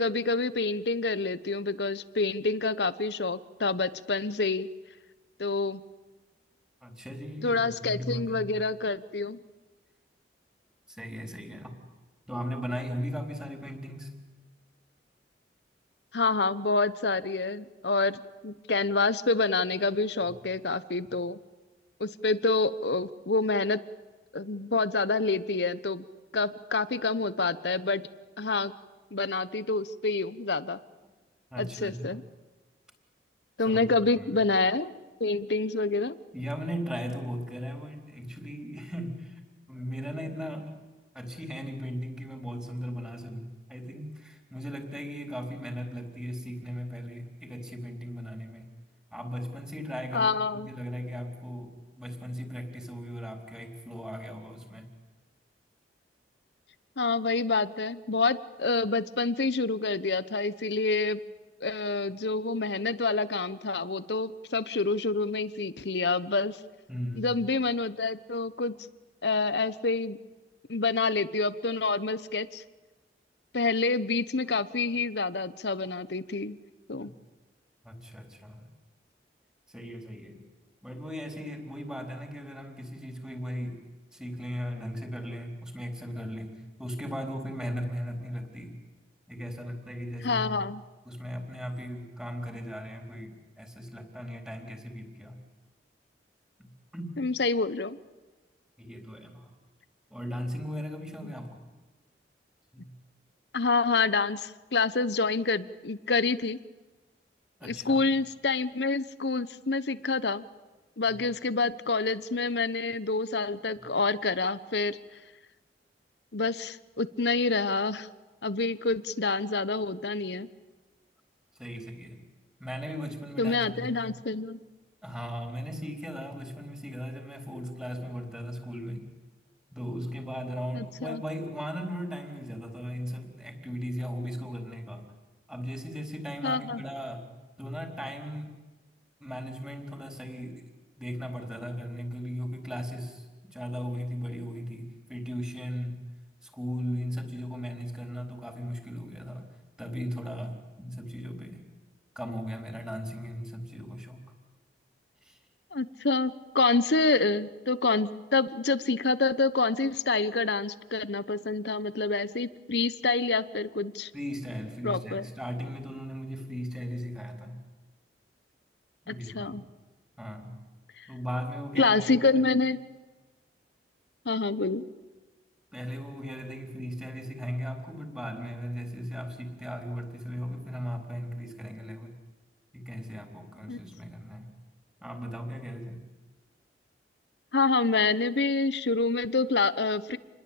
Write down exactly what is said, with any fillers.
कभी कभी पेंटिंग कर लेती हूँ बिकॉज पेंटिंग का काफी शौक था बचपन से ही। तो अच्छा जी, ये थोड़ा तो बढ़िया स्केचिंग बात है। वगैरह करती हूँ। सही है, सही है। तो आपने बनाई होंगी काफी सारी पेंटिंग्स। हाँ हाँ, बहुत सारी है। और कैनवास पे बनाने का भी शौक है काफी। तो उस पे तो अ, वो मेहनत अ, बहुत ज्यादा लेती है तो का, काफी कम हो पाता है, बट हाँ, बनाती तो उस पे ही हूँ ज्यादा अच्छा अच्छे से। अच्छा। तुमने चलो कभी बढ़िया। बनाया है पेंटिंग्स वगैरह? या मैंने ट्राई तो बहुत करा है बट एक्चुअली मेरा ना इतना अच्छी है नहीं पेंटिंग कि मैं बहुत सुंदर बना सकूं। आई थिंक मुझे लगता है कि ये काफ़ी मेहनत लगती है सीखने में, पहले एक अच्छी पेंटिंग बनाने में। आप बचपन से ही ट्राई कर रहे हो तो मुझे हाँ लग रहा है कि आपको बचपन से प्रैक्टिस होगी और आपका एक फ्लो आ गया होगा उसमें। हाँ, वही बात है। बहुत अ, बचपन से ही शुरू कर दिया था, इसीलिए अ, जो वो मेहनत वाला काम था वो तो सब शुरू शुरू में ही सीख लिया। बस जब भी हम्म। मन होता है तो कुछ अ, ऐसे ही बना लेती हूँ। अब तो नॉर्मल स्केच, पहले बीच में काफी ही ज्यादा अच्छा बनाती थी। तो अच्छा अच्छा। सही है, सही है। बट वही ऐसे ही वही बात है ना कि अगर हम किसी चीज़ को एक बार सीख लें या ढंग से कर लें, उसमें एक्सेल कर लें, तो उसके बाद वो फिर मेहनत मेहनत नहीं लगती। एक ऐसा लगता है कि जैसे हाँ हम हाँ उसमें अपने आप ही काम करे जा रहे हैं, कोई ऐसा लगता नहीं है टाइम कैसे बीत गया। तुम सही बोल रहे हो। ये तो है। और डांसिंग वगैरह का भी शौक है आपको? हाँ हाँ, डांस क्लासेस ज्वाइन कर करी थी। अच्छा। स्कूल टाइम में स्कूल्स में सीखा था। बाकी उसके बाद कॉलेज में मैंने दो साल तक और करा, फिर बस उतना ही रहा। अभी कुछ डांस ज्यादा होता नहीं है। सही, सही है। मैंने भी बचपन में तुम्हें डांस आता है किया डांस करना? था। हाँ, मैंने सीखा था, बचपन में सीखा था जब मैं फोर्थ क्लास में पढ़ता था स्कूल में। तो उसके बाद अराउंड अच्छा। वही वही वहाँ ना थोड़ा टाइम मिल जाता था इन सब एक्टिविटीज़ या हॉबीज़ को करने का। अब जैसे जैसे टाइम हाँ आगे हाँ बढ़ा तो ना टाइम मैनेजमेंट थोड़ा सही देखना पड़ता था करने के लिए, क्योंकि क्लासेस ज़्यादा हो गई थी, बड़ी हो गई थी। फिर ट्यूशन, स्कूल, इन सब चीज़ों को मैनेज करना तो काफ़ी मुश्किल हो गया था। तभी थोड़ा इन सब चीज़ों पे कम हो गया मेरा डांसिंग, इन सब चीज़ों का शौक। अच्छा। कौन से तो कौन तब जब सीखा था तो कौन सी स्टाइल का डांस करना पसंद था? मतलब ऐसे ही फ्री स्टाइल या फिर कुछ free style, free style. Proper? Starting में तो उन्होंने मुझे फ्री स्टाइल ही सिखाया था अच्छा। बिल्कुल। हाँ। तो बाद में वो कह रहे थे क्लासिकल कि मैंने, हाँ हाँ बोलो। पहले वो कह रहे थे कि फ्री स्टाइल ही सिखाएंगे आपको, बट बाद में अगर जैसे जैसे आप सीखते आगे बढ़ते चले होगे फिर हम आपका इंक्रीज करेंगे लेवल, कि कैसे आपको कौन से उसमें करना है। आप बताओ क्या कह रहे थे। हाँ हाँ, मैंने भी शुरू में तो क्ला फ्री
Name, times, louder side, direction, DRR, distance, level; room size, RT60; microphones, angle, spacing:
voice 1, 0.0-4.7 5.4-5.8 7.4-9.4 16.1-21.4 22.0-23.8 24.3-26.0 26.3-28.0 28.4-28.7 29.1-30.8 31.6-32.2 33.6-34.9 35.2-36.2 50.1-50.7 57.0-61.2 61.6-66.6 67.2-68.7 69.2-70.2 70.7-72.6 73.5-76.6 76.9-77.1 90.2-90.8 97.2-98.0 101.2-101.3 103.5-106.6 107.6-110.4 111.0-115.0 116.3-118.1 118.4-120.5 123.4-124.6 130.7-131.2 136.4-136.8 155.7-164.1 164.8-165.3 169.1-169.6 171.0-171.1 171.8-172.8 174.2-174.9 183.7-183.8 187.5-190.2, left 3 dB, 75° left, 15 dB, 1.1 m, -27 dB
voice 2, 6.8-8.5 10.9-11.7 12.3-14.1 20.2-20.3 31.5-32.2 33.7-33.8 34.2-34.4 36.3-39.4 39.7-40.8 41.1-48.7 49.1-54.9 66.9-67.3 77.8-78.7 79.7-80.4 80.8-83.8 84.1-88.8 89.3-90.6 91.1-95.4 96.6-96.7 96.9-97.1 98.8-99.5 100.1-101.7 102.7-102.9 107.6-108.0 111.1-111.2 121.6-122.2 122.6-124.1 125.0-129.0 129.7-135.1 135.5-137.2 137.6-138.5 139.2-140.6 141.0-146.0 146.4-149.5 149.8-151.6 152.2-154.2 155.2-155.4 164.1-167.6 169.1-169.6 170.2-170.6 171.1-172.5 175.7-182.1 182.7-184.5 185.0-186.0, equal, 5° right, 3 dB, 4.0 m, -37 dB
28.5 x 21.5 x 8.8 m, 1.2 s
head